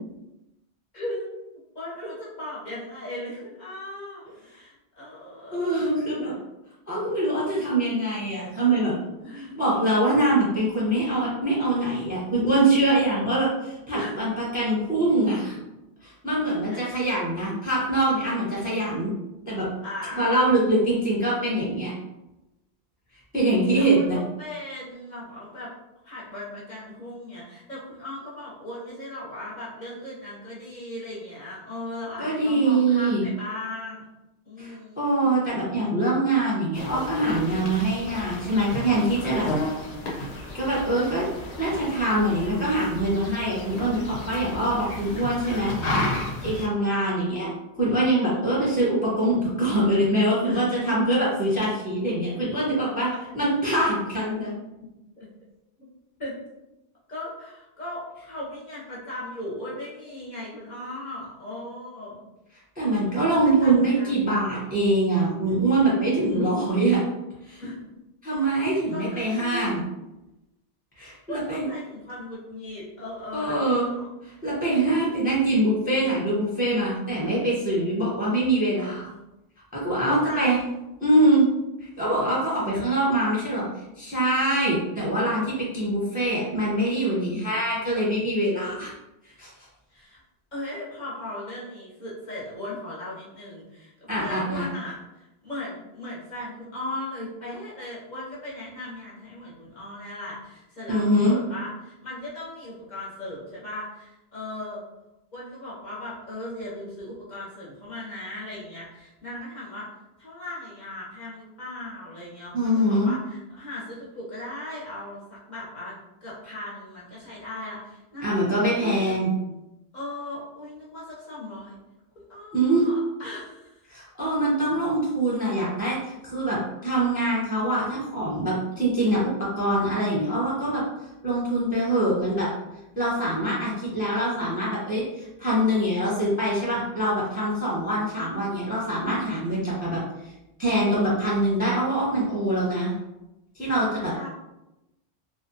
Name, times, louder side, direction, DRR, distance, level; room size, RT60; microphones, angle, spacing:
voice 1, 0.9-1.3 1.7-5.7 9.2-9.6 13.9-14.1 16.7-16.8 19.8-20.4 23.4-25.7 26.0-34.0 34.5-35.3 46.8-47.5 48.3-48.9 50.4-50.6 55.2-55.3 56.2-56.3 57.1-62.2 63.3-64.3 67.6-67.9 68.3-69.8 71.0-74.1 79.1-79.2 80.1-80.5 89.9-90.2 90.5-104.8 105.3-109.9 110.2-118.5 118.8-119.1 119.9-121.7 122.1-123.9 144.1-144.3, left 1 dB, 50° left, -7 dB, 0.7 m, -38 dB
voice 2, 5.5-6.3 6.9-8.9 9.4-15.5 16.0-19.1 19.5-19.7 20.2-21.9 23.3-24.2 32.2-33.3 34.6-39.5 40.5-41.3 41.6-45.8 46.4-47.5 47.8-53.1 53.3-54.5 62.8-67.0 67.4-67.6 68.2-69.8 71.0-71.7 73.3-73.9 74.2-79.1 79.7-80.6 81.0-81.5 82.0-83.7 84.0-88.9 89.4-89.5 94.1-94.7 100.9-101.3 112.5-113.1 118.2-119.3 122.5-122.8 123.9-130.8 131.2-132.5 132.9-140.0 140.6-142.9 143.5-144.1, right 1 dB, 10° right, -7 dB, 0.6 m, -24 dB
sound 1, 36.7-46.7, left 1 dB, 90° left, 0.9 m, -33 dB
2.5 x 2.1 x 2.6 m, 0.96 s
omnidirectional pair, 1.1 m